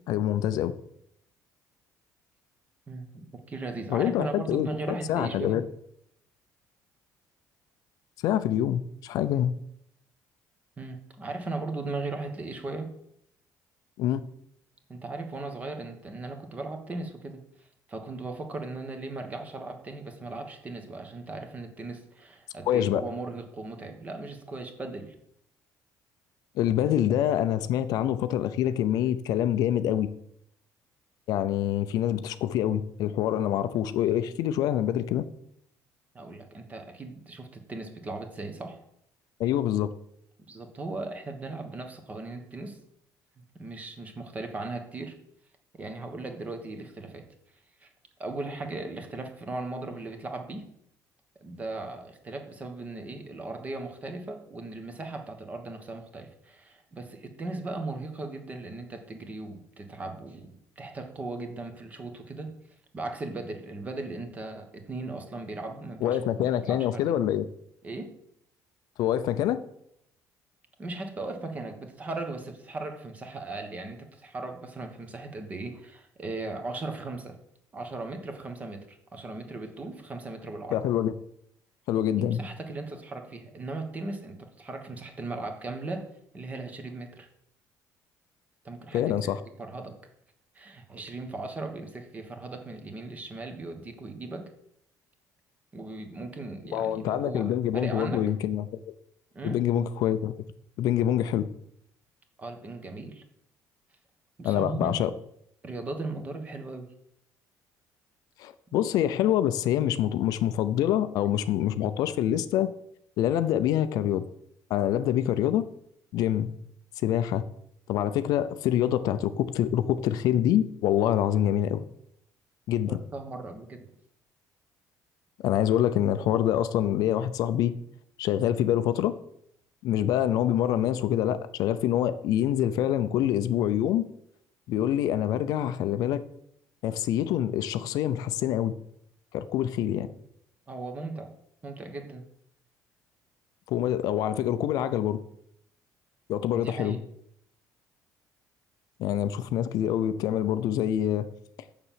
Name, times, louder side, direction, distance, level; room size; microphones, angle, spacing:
voice 1, 0.1-0.7 3.9-5.6 8.2-9.5 14.0-14.2 22.7-23.0 26.6-30.1 31.3-35.2 39.4-39.9 66.0-67.4 69.0-69.6 80.7-81.1 81.9-82.4 88.9-89.4 96.7-98.9 99.4-100.3 100.8-101.4 104.4-105.1 108.4-112.7 113.2-114.2 114.7-115.6 116.1-116.5 117.0-117.4 117.9-121.8 122.7-123.0 125.4-127.8 128.2-129.1 129.8-134.0 134.7-136.2 136.8-138.7 139.3-140.1 143.7-145.2 146.3-147.0 149.0-151.3, left 11 dB, 65° left, 0.6 m, -26 dB
voice 2, 2.9-5.6 10.8-12.9 14.9-25.1 36.1-38.8 40.5-42.8 43.5-45.2 45.7-47.3 47.8-47.9 48.2-50.7 51.4-62.5 62.9-67.2 67.8-68.1 70.8-77.4 77.7-80.8 82.2-86.1 86.3-87.3 88.6-89.1 89.6-89.9 90.5-94.5 95.7-98.2 99.3-99.6 102.4-103.2 104.4-105.0 105.6-106.9 108.7-108.8 122.9-123.8 140.7-141.3 141.6-142.3 146.5-147.0, right 2 dB, 20° right, 1.3 m, -37 dB
6.9 x 6.9 x 7.5 m
cardioid pair, 165°, 7 cm